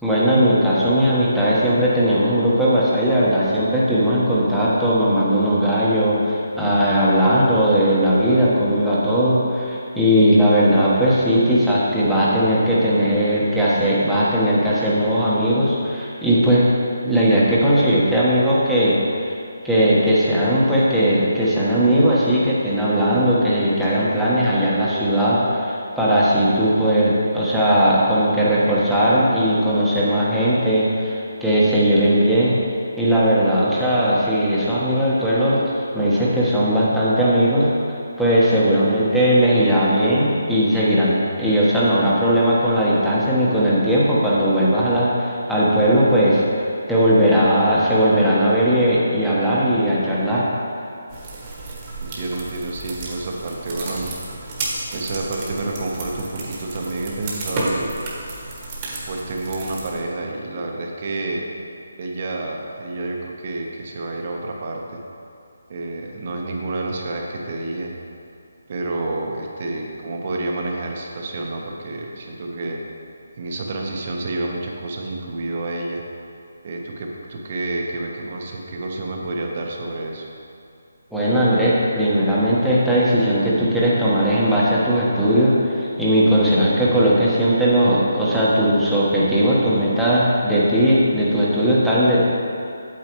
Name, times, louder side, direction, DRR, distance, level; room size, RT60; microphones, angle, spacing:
voice 1, 0.0-16.6 17.0-19.3 19.6-32.5 33.0-35.6 35.9-37.7 38.2-50.4 81.1-92.2, equal, ahead, -10 dB, 1.2 m, -18 dB
sound 1, 51.1-60.0, right 2 dB, 25° right, 1.5 m, -32 dB
voice 2, 52.0-54.1 54.9-58.0 59.1-61.5 62.0-65.0 65.7-67.9 68.7-72.8 73.4-76.0 76.6-80.3, right 2 dB, 40° right, 0 dB, 1.1 m, -29 dB
8.6 x 7.7 x 3.1 m, 2.5 s
figure-of-eight pair, 160°, 0 cm